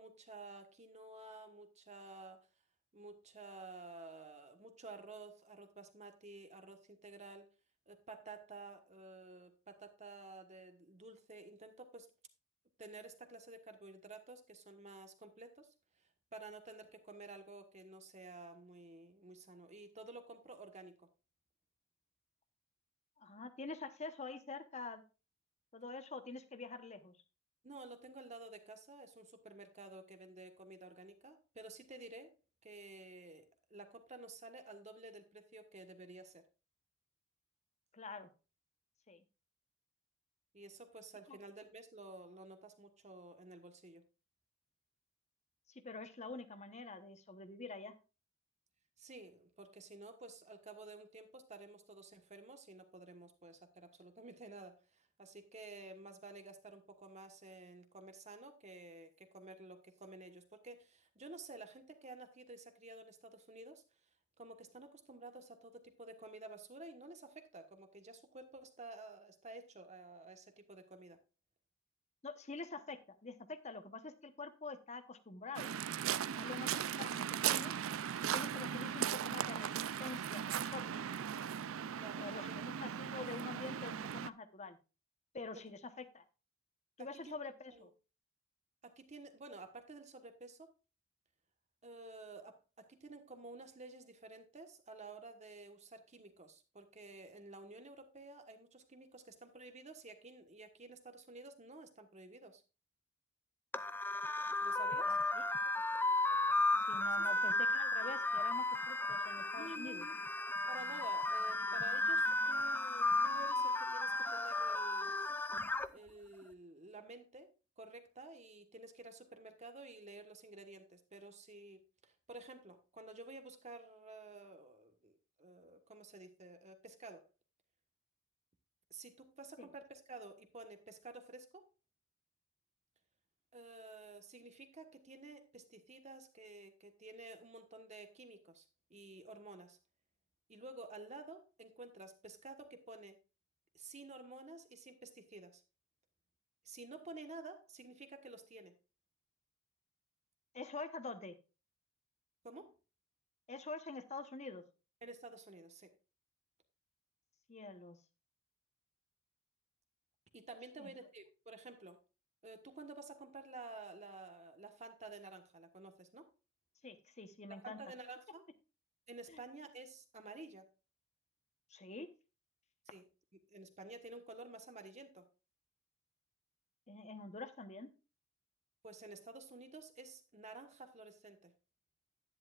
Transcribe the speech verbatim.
mucha quinoa, mucha, mucha, mucho arroz, arroz basmati, arroz integral, eh, patata, eh, patata de dulce. Intento pues tener esta clase de carbohidratos que son más completos para no tener que comer algo que no sea muy, muy sano. Y todo lo compro orgánico. Ah, ¿tienes acceso ahí cerca, todo eso, o tienes que viajar lejos? No, lo tengo al lado de casa, es un supermercado que vende comida orgánica, pero sí te diré que la compra nos sale al doble del precio que debería ser. Claro, sí. Y eso pues al final del mes lo, lo notas mucho en el bolsillo. Sí, pero es la única manera de sobrevivir allá. Sí, porque si no, pues al cabo de un tiempo estaremos todos enfermos y no podremos pues hacer absolutamente nada. Así que más vale gastar un poco más en comer sano que, que comer lo que comen ellos. Porque yo no sé, la gente que ha nacido y se ha criado en Estados Unidos, como que están acostumbrados a todo tipo de comida basura y no les afecta, como que ya su cuerpo está, está hecho a, a ese tipo de comida. No, sí les afecta, les afecta. Lo que pasa es que el cuerpo está acostumbrado. Algo más que estás pequeño, tienes que recibir un poco más de resistencia, mejor dicho. Cuando los organismos han sido de un ambiente un poco más natural. Pero sí les afecta. Tú ves Aquí el tiene, sobrepeso. aquí tiene, bueno, aparte del sobrepeso, eh, a- aquí tienen como unas leyes diferentes a la hora de usar químicos, porque en la Unión Europea hay muchos químicos que están prohibidos y aquí, y aquí en Estados Unidos no están prohibidos. ¿Lo sabías? ¿Ah, sí? Sí, no, no, pensé que al revés, que eran más estrictos en Estados Unidos. Para nada, eh, para ellos tú, tú eres el que tienes que tener el- el- la mente correcta y tienes que ir al supermercado y leer los ingredientes. Pero si, por ejemplo, cuando yo voy a buscar, eh, eh, ¿cómo se dice? Eh, pescado. Si tú vas a Sí, comprar pescado y pone pescado fresco, eh, significa que tiene pesticidas, que, que tiene un montón de químicos y hormonas. Y luego al lado encuentras pescado que pone sin hormonas y sin pesticidas. Si no pone nada, significa que los tiene. eso es a dónde. ¿Cómo? Eso es en Estados Unidos. En Estados Unidos, sí. Cielos, Y también te voy a sí. decir, por ejemplo, eh, tú cuando vas a comprar la, la, la Fanta de naranja, la conoces, ¿no? Sí, sí, sí, me La Fanta de encanta. naranja en España es amarilla. Sí, Sí, en España tiene un color más amarillento. en, en Honduras también. Pues en Estados Unidos es naranja fluorescente.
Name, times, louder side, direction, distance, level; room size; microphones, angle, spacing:
voice 1, 0.0-2.4 2.9-7.5 7.9-12.1 12.8-20.9 27.6-32.3 32.6-36.4 40.5-44.0 49.0-63.8 64.4-71.2 76.4-76.6 82.0-82.6 85.5-85.6 87.0-87.3 87.7-87.9 88.8-90.7 91.8-102.6 104.6-105.2 109.5-110.2 110.7-115.1 115.9-117.5 117.8-127.2 128.9-131.7 133.5-138.6 138.9-139.8 140.5-143.2 143.7-145.6 146.6-148.7 152.4-152.7 155.0-155.9 160.3-162.0 162.4-166.3 167.5-168.4 169.1-170.7 172.9-173.1 173.5-175.2 178.8-181.5, right 2 dB, 35° right, 1.3 m, -52 dB
voice 2, 23.2-25.0 25.7-27.2 37.9-38.3 39.1-39.2 41.3-41.4 45.7-47.9 72.2-75.7 76.3-77.8 78.2-79.7 80.0-81.0 82.2-84.8 85.3-86.2 87.0-87.9 105.0-105.4 106.8-110.1 129.6-129.7 150.5-151.4 153.5-154.6 157.5-158.0 160.8-160.9 166.8-167.8 171.7-172.1 176.9-177.9, left 3 dB, 35° left, 1.0 m, -47 dB
Waves surf, 75.6-84.3, right 9 dB, 75° right, 0.4 m, -38 dB
sound 1, 103.7-115.9, left 2 dB, 10° left, 0.4 m, -34 dB
10.5 x 10.5 x 2.4 m
head